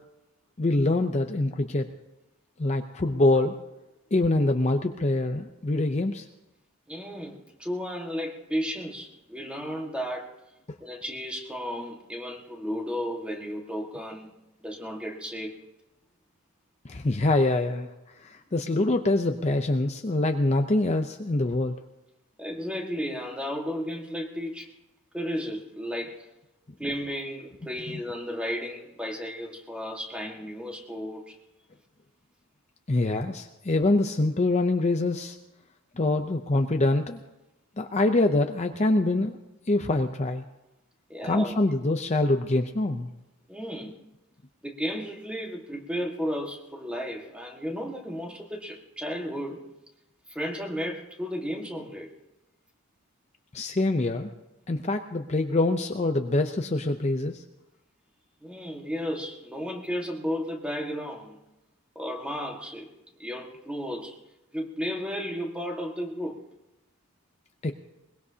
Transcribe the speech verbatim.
We learned that in cricket, like football, even in the multiplayer video games. Mm, true, and like patience, we learned that energy is from even to Ludo when your token does not get sick. Yeah, yeah, yeah. This Ludo tests the patience like nothing else in the world. Exactly, and the outdoor games like teach courage, like climbing trees and the riding bicycles fast, trying new sports. Yes, even the simple running races taught confident. The idea that I can win if I try comes Yeah. from the, those childhood games, no? Mm. The games really prepare for us for life, and you know, like most of the ch- childhood friends are made through the games only. Same here. In fact, the playgrounds are the best social places. Hmm, yes, no one cares about the background or marks, your clothes. If you play well, you're part of the group.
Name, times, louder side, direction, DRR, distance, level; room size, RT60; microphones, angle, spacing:
voice 1, 0.6-1.9 2.6-3.6 4.1-6.3 16.8-17.9 18.2-21.8 32.9-35.4 36.0-37.2 37.8-39.4 39.7-40.4 41.2-43.1 53.5-54.3 54.7-57.4 67.6-67.7, left 2 dB, 30° left, 5 dB, 0.6 m, -25 dB
voice 2, 6.9-10.4 10.8-15.6 22.4-24.7 25.1-26.3 26.8-31.4 41.1-41.7 43.5-44.0 44.6-49.7 50.3-52.1 58.4-61.4 61.9-64.2 64.5-66.4, equal, 5° right, 1 dB, 1.6 m, -34 dB
21.5 x 21.0 x 2.8 m, 0.96 s
head